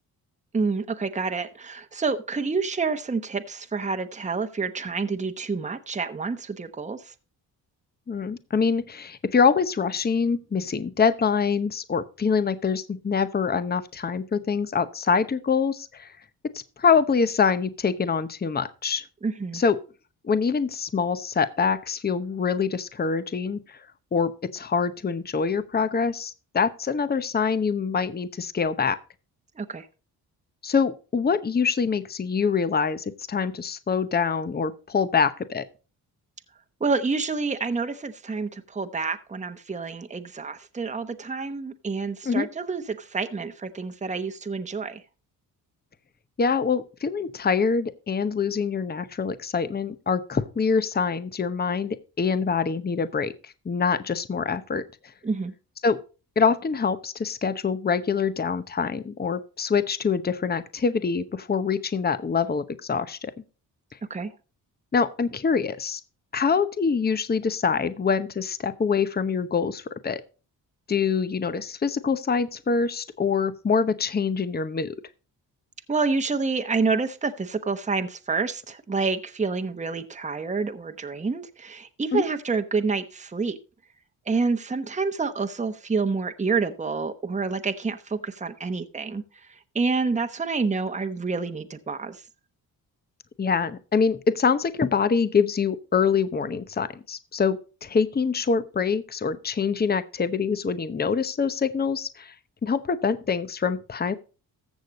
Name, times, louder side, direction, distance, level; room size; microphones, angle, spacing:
voice 1, 0.5-7.1 19.2-19.6 29.6-29.9 36.8-45.0 55.2-55.5 64.1-64.3 75.9-83.6 84.3-89.2 89.5-92.2, right 4 dB, 20° right, 1.0 m, -28 dB
voice 2, 8.1-16.1 16.8-19.1 19.5-19.8 20.2-23.8 24.1-29.0 30.6-35.7 42.2-42.5 46.4-54.8 55.8-56.0 56.4-63.3 64.9-66.0 66.3-70.2 70.9-75.0 82.1-82.2 93.4-102.3 102.6-104.1, left 5 dB, 25° left, 0.8 m, -25 dB
14.5 x 6.8 x 4.1 m
cardioid pair, 75°, 37 cm